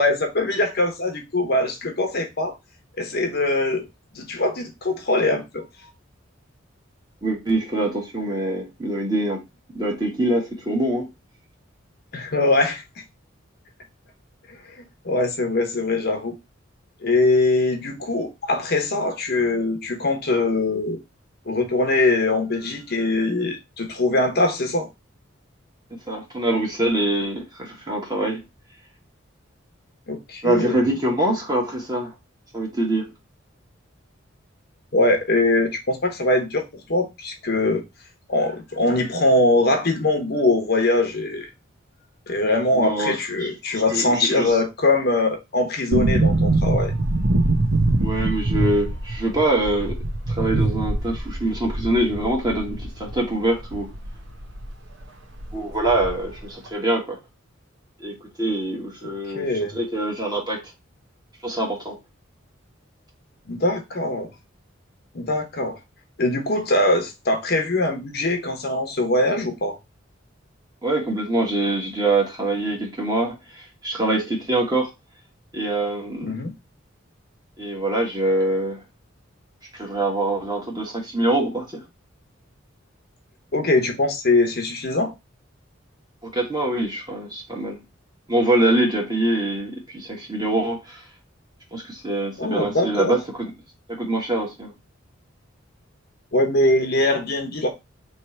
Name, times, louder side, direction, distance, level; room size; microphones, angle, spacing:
voice 1, 0.0-2.5 3.0-3.9 4.1-5.6 12.1-12.8 14.5-16.3 17.0-21.0 21.5-24.9 30.1-30.8 34.9-37.8 38.3-41.5 42.3-46.9 59.3-59.8 63.5-64.3 65.1-65.8 66.2-69.8 76.2-76.5 83.5-85.1 92.4-93.2 96.3-97.7, left 2 dB, 50° left, 0.9 m, -22 dB
voice 2, 7.2-9.4 9.7-11.1 25.9-28.4 30.4-32.1 32.5-33.1 42.7-44.6 48.0-50.0 50.3-53.9 55.5-57.2 58.0-60.6 61.4-62.0 70.8-74.9 75.5-76.4 77.6-78.8 79.8-81.8 86.2-87.8 88.3-91.0 91.7-93.5 93.9-94.7, right 1 dB, 20° right, 1.5 m, -24 dB
sound 1, 45.9-54.7 55.0-55.1 55.4-56.4 56.7-56.8, right 2 dB, 70° right, 0.9 m, -24 dB
3.3 x 3.1 x 4.3 m
head